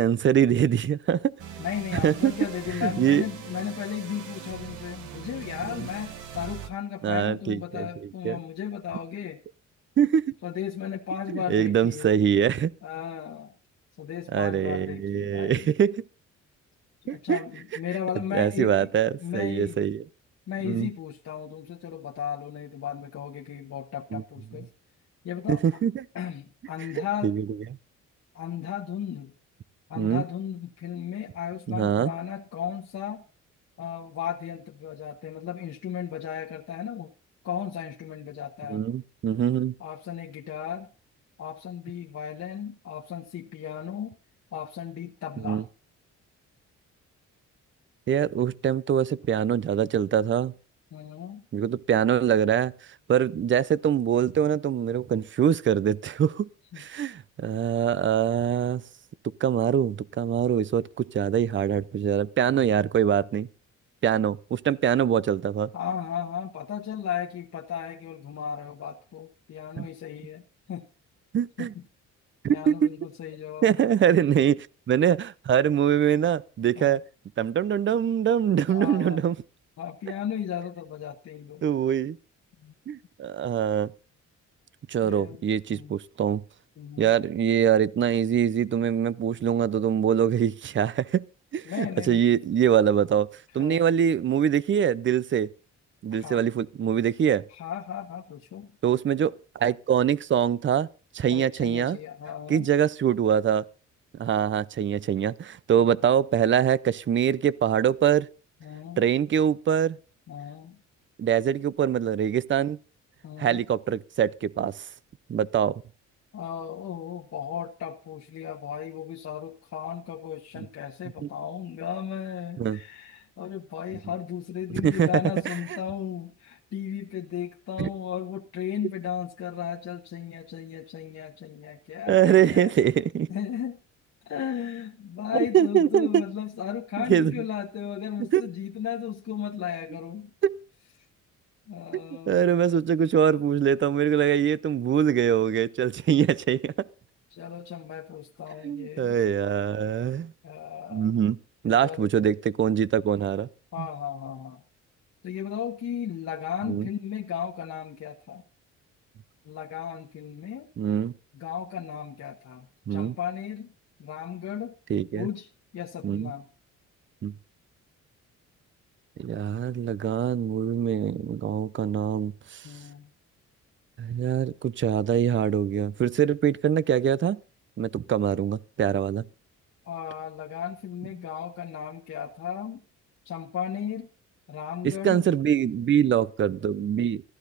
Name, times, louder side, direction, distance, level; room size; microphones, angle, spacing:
voice 1, 0.0-1.3 2.0-2.3 2.8-3.2 7.0-7.9 8.2-8.4 10.0-10.3 11.3-12.7 14.3-16.0 17.1-17.4 18.3-20.0 20.6-20.9 24.1-24.2 25.5-26.1 27.0-27.4 30.0-30.2 31.7-32.1 38.7-39.7 45.4-45.6 48.1-50.5 51.5-52.7 53.1-56.5 56.8-58.8 59.4-63.5 64.0-65.7 69.8-69.9 71.3-71.7 72.4-72.9 73.6-77.0 77.4-79.3 81.6-82.2 82.9-83.9 84.9-86.4 87.0-91.2 91.5-93.3 93.5-95.5 96.0-97.5 98.8-100.9 101.1-102.0 102.5-103.6 104.2-108.3 109.0-110.0 111.2-112.8 113.4-114.9 115.3-115.8 121.2-121.3 122.6-122.8 124.7-125.1 125.5-125.6 127.8-127.9 132.1-133.3 135.5-136.2 137.1-137.3 138.3-138.4 140.4-140.5 141.9-142.0 142.3-146.9 148.6-150.3 150.9-151.4 151.6-153.5 153.8-153.9 156.7-156.9 160.8-161.1 162.9-163.1 164.9-165.3 166.0-166.3 167.2-167.3 169.2-172.7 174.0-177.4 177.8-179.2 185.0-187.3, right 9 dB, 40° right, 0.6 m, -24 dB
sound 1, 1.4-6.7, right 8 dB, 85° right, 1.7 m, -40 dB
voice 2, 1.6-9.4 10.4-12.1 12.8-13.5 14.0-15.7 17.0-18.7 19.2-19.8 20.5-24.7 25.2-25.6 26.1-27.3 28.3-29.3 29.9-33.2 33.8-37.1 37.4-38.8 39.8-40.9 41.4-44.2 44.5-45.6 50.9-51.4 56.7-56.8 65.7-70.4 70.7-70.9 71.6-71.8 72.5-73.9 76.7-77.0 78.7-79.3 79.8-81.6 82.6-82.7 85.0-85.4 85.7-85.9 86.8-87.1 91.7-92.4 93.6-93.8 96.1-96.4 97.5-98.7 101.3-102.7 105.8-105.9 108.6-109.0 110.3-110.8 113.2-113.6 116.3-132.7 133.3-133.8 134.2-140.3 141.7-142.4 147.3-149.2 150.4-151.1 151.6-152.1 153.7-154.6 155.2-158.4 159.4-160.7 161.3-163.7 164.0-164.7 165.1-165.5 165.7-166.5 172.6-173.1 179.8-182.8 183.2-184.1 184.5-185.2, left 9 dB, 60° left, 1.3 m, -35 dB
14.5 x 11.5 x 4.0 m
cardioid pair, 90°, 30 cm